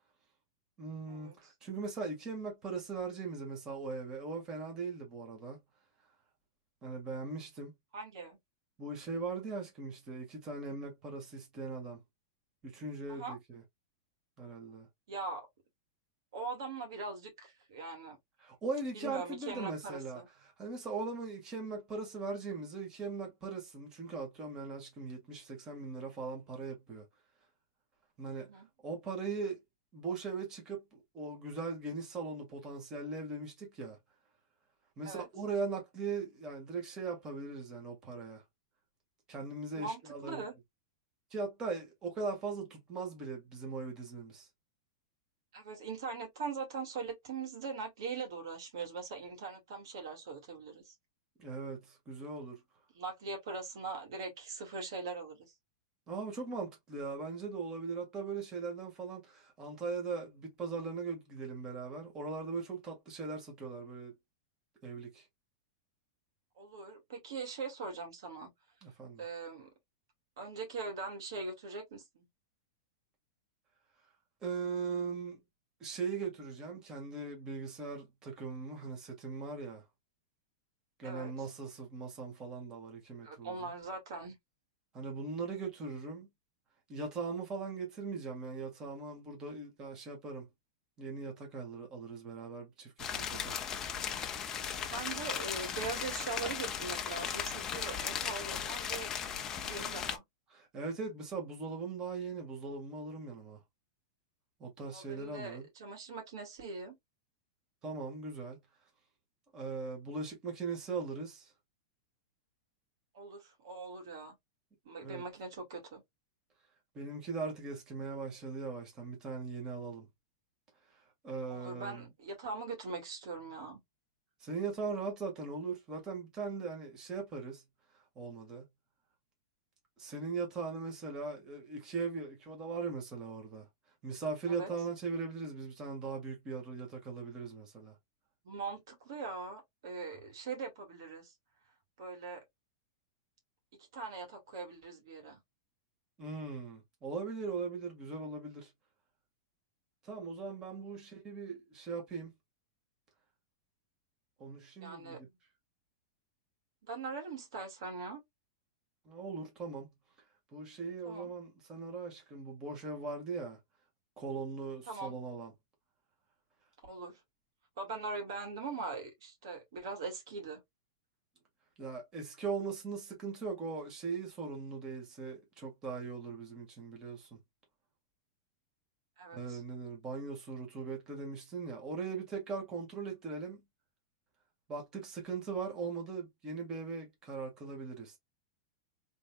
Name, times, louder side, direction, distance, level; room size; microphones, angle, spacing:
voice 1, 0.8-5.6 6.8-7.7 8.8-12.0 12.6-13.6 14.4-14.9 18.4-20.2 20.6-27.0 28.2-29.6 29.9-34.0 35.0-38.4 39.3-40.5 41.3-44.5 51.4-52.6 56.1-64.1 64.8-65.3 68.8-69.2 74.4-75.4 75.8-79.8 81.0-83.7 84.9-86.3 86.9-90.5 91.0-93.5 100.5-103.6 104.6-105.6 107.8-108.6 109.5-111.5 115.0-115.2 116.9-120.1 120.9-122.1 124.4-127.6 128.2-128.6 130.0-133.7 134.0-138.0 146.2-148.7 150.0-152.3 154.4-155.3 159.1-159.9 160.5-163.6 164.2-165.5 171.8-177.4 179.3-183.6 184.7-188.2, right 4 dB, 25° right, 2.0 m, -40 dB
voice 2, 7.9-8.4 13.1-13.4 15.1-15.5 16.3-18.2 18.9-20.3 28.4-28.7 35.0-35.3 39.7-40.5 45.5-50.9 52.9-55.5 66.6-68.5 69.2-69.7 70.4-72.3 81.0-81.3 83.2-84.4 94.9-100.2 104.9-107.0 113.1-114.4 114.8-116.0 121.5-123.8 134.5-134.7 138.4-141.3 142.0-142.4 143.9-145.4 154.8-155.4 156.8-158.2 161.0-161.3 164.9-165.2 166.9-167.2 167.8-170.6 179.2-179.6, right 4 dB, 75° right, 2.4 m, -41 dB
sound 1, 93.0-100.2, left 7 dB, 20° left, 0.7 m, -37 dB
3.9 x 3.6 x 2.4 m
supercardioid pair, 140°, 2 cm